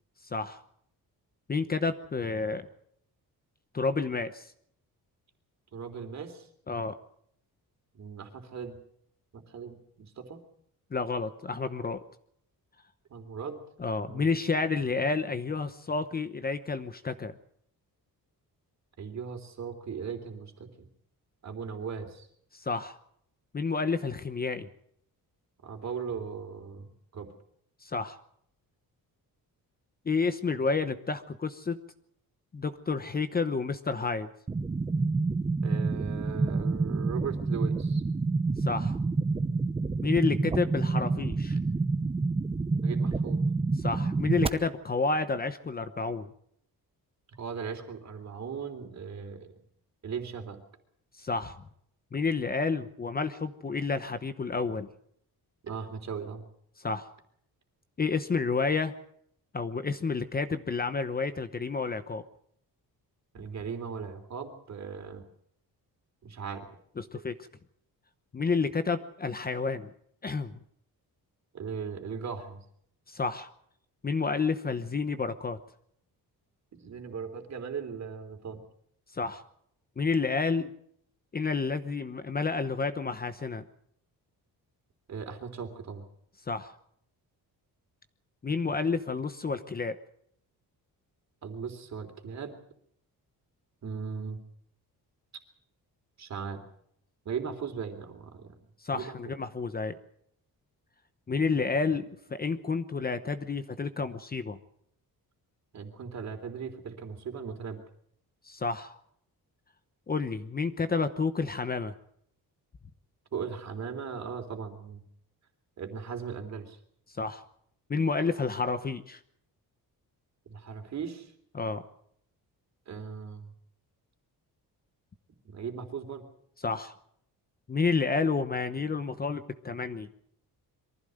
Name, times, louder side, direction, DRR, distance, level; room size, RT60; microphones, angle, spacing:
voice 1, 0.3-0.6 1.5-2.7 3.7-4.5 6.7-6.9 10.9-12.0 13.8-17.4 22.5-23.0 23.5-24.7 27.8-28.2 30.1-31.8 32.5-34.3 38.6-39.0 40.0-41.6 43.8-46.3 51.2-51.6 52.1-54.9 56.8-57.1 58.0-58.9 59.5-62.2 67.0-67.4 68.3-69.9 70.2-70.6 73.1-73.5 74.0-75.6 79.1-79.4 80.0-80.7 81.3-83.6 86.5-86.7 88.4-90.0 98.8-100.0 101.3-104.6 108.4-109.0 110.1-111.9 117.1-117.4 117.9-119.2 121.5-121.8 126.6-126.9 127.7-130.1, left 4 dB, 25° left, 10 dB, 0.9 m, -30 dB
voice 2, 5.7-6.5 7.9-8.8 9.3-10.4 13.1-13.6 14.0-14.3 19.0-20.9 21.4-22.3 25.6-27.3 35.6-38.0 41.5-41.6 42.7-43.4 47.3-49.6 50.0-50.6 55.6-56.4 63.3-65.2 66.2-66.7 67.1-67.2 71.5-72.6 76.8-78.6 85.1-86.0 91.4-92.5 93.8-94.4 96.2-96.6 97.2-98.6 98.9-99.3 105.7-107.8 113.3-115.1 115.8-116.8 120.4-121.3 122.9-123.5 125.4-126.3, right 6 dB, 45° right, 6 dB, 3.4 m, -38 dB
sound 1, 34.5-44.5, right 3 dB, 15° right, 0.8 m, -28 dB
23.5 x 15.5 x 7.8 m, 0.68 s
wide cardioid pair, 170°, 37 cm